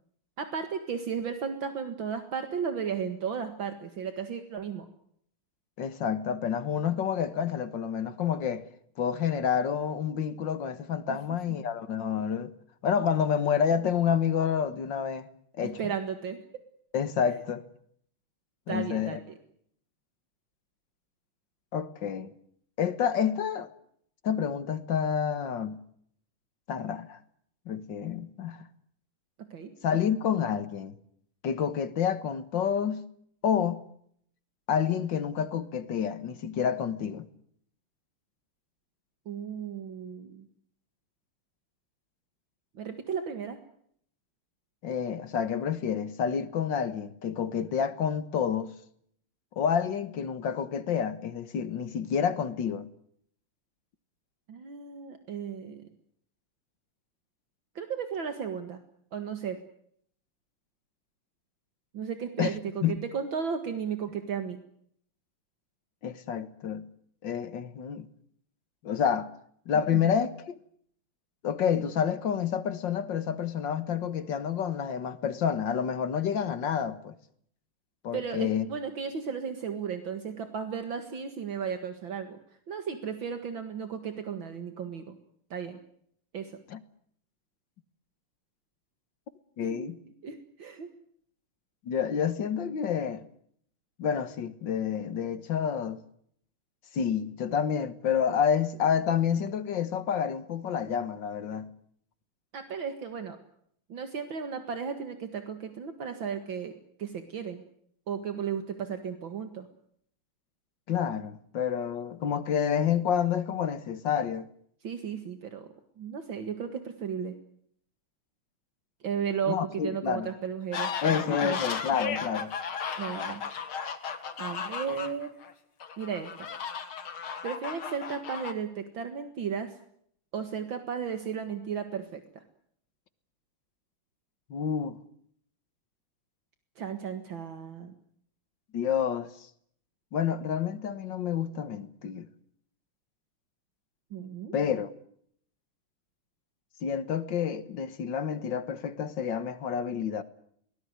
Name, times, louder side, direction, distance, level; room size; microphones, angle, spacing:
voice 1, 0.4-4.9 11.1-11.4 15.8-16.4 18.7-19.2 29.5-29.7 39.3-40.5 42.8-43.6 54.5-55.9 57.8-58.8 59.1-59.6 61.9-64.6 69.9-70.0 78.1-82.4 82.7-85.2 85.5-85.8 86.3-86.5 89.6-89.9 90.2-90.9 102.5-103.4 103.9-106.7 107.0-107.6 108.1-109.7 114.8-115.7 116.0-117.4 119.0-120.9 121.2-121.6 123.0-123.4 124.4-125.3 126.0-126.5 127.4-129.8 130.3-132.4 136.8-137.9 144.1-144.5, right 7 dB, 70° right, 2.5 m, -34 dB
voice 2, 5.8-8.6 9.0-12.5 12.8-15.3 15.6-15.8 16.9-17.6 18.7-19.2 21.7-22.3 22.8-23.7 24.2-25.8 26.7-27.2 27.7-28.7 29.8-30.9 31.4-33.0 33.4-33.8 34.7-37.3 44.8-48.7 49.6-52.9 62.4-62.5 62.8-63.0 66.0-66.9 67.2-68.1 68.8-69.3 69.7-70.6 71.4-77.1 78.0-78.7 86.7-86.8 89.6-90.0 91.9-93.3 94.0-96.0 96.9-101.7 110.9-114.5 119.5-120.3 121.0-122.5 134.5-135.0 138.7-139.3 140.1-142.3 144.5-144.9 146.8-150.2, left 8 dB, 65° left, 2.1 m, -29 dB
sound 1, 120.7-125.5 125.8-128.5, left 6 dB, 85° left, 2.8 m, -35 dB
23.0 x 19.5 x 9.6 m
omnidirectional pair, 2.3 m